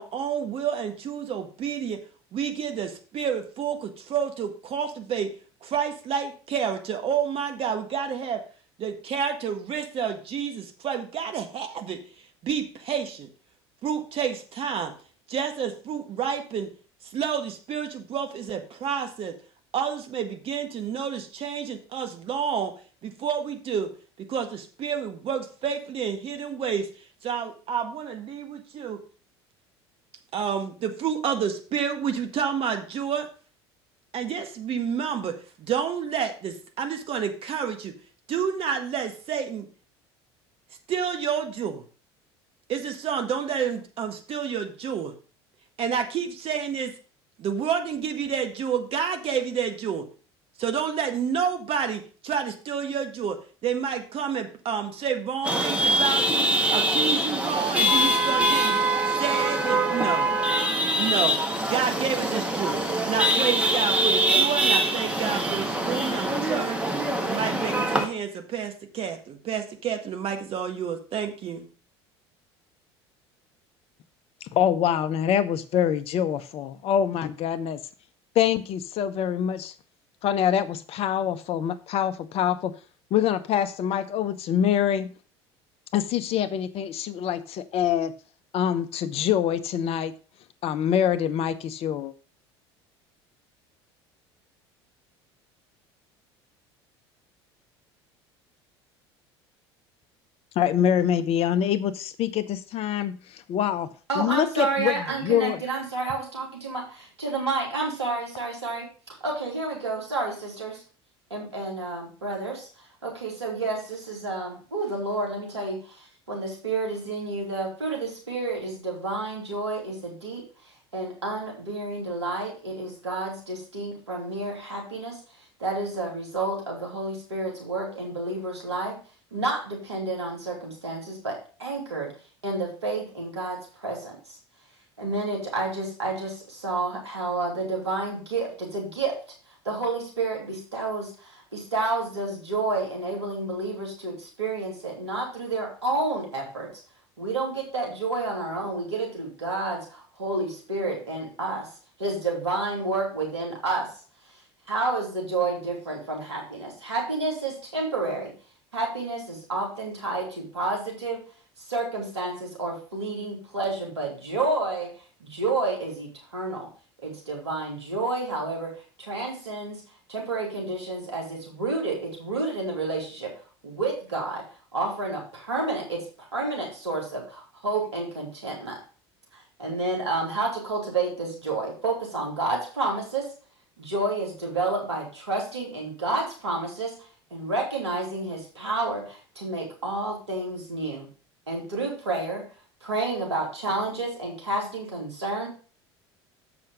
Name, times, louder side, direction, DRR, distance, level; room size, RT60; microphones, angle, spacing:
voice 1, 0.0-2.0 2.3-5.3 5.6-8.4 8.8-12.0 12.4-13.3 13.8-14.9 15.3-16.7 17.0-19.3 19.7-22.7 23.0-23.9 24.2-26.9 27.2-29.0 30.3-33.3 34.1-37.9 38.3-39.7 40.9-41.8 42.7-45.1 45.8-46.9 47.4-50.0 50.6-58.8 59.2-60.3 60.9-66.8 67.2-71.7, right 7 dB, 40° right, 6 dB, 1.7 m, -29 dB
Chatter / Vehicle horn car horn honking / Traffic noise roadway noise, 55.4-68.0, right 1 dB, 10° right, 1.7 m, -24 dB
voice 2, 74.4-77.8 78.3-79.7 80.2-82.7 83.1-85.1 85.9-88.1 88.5-90.1 90.6-92.1 100.6-103.9 104.1-105.6, left 9 dB, 45° left, 12 dB, 0.8 m, -25 dB
voice 3, 104.1-108.9 109.2-110.8 111.3-112.7 113.0-120.4 120.9-125.2 125.6-129.0 129.3-132.1 132.4-134.2 135.0-139.2 139.6-146.7 147.2-151.7 152.0-153.9 154.7-158.3 158.7-161.2 161.7-164.9 165.2-166.7 167.0-169.8 170.1-173.4 173.6-174.4 174.7-178.8 179.6-183.3 183.8-186.9 187.3-191.1 191.5-192.5 192.8-195.5, right 3 dB, 80° right, -1 dB, 3.0 m, -30 dB
7.6 x 6.0 x 5.2 m, 0.37 s
figure-of-eight pair, 65°, 14 cm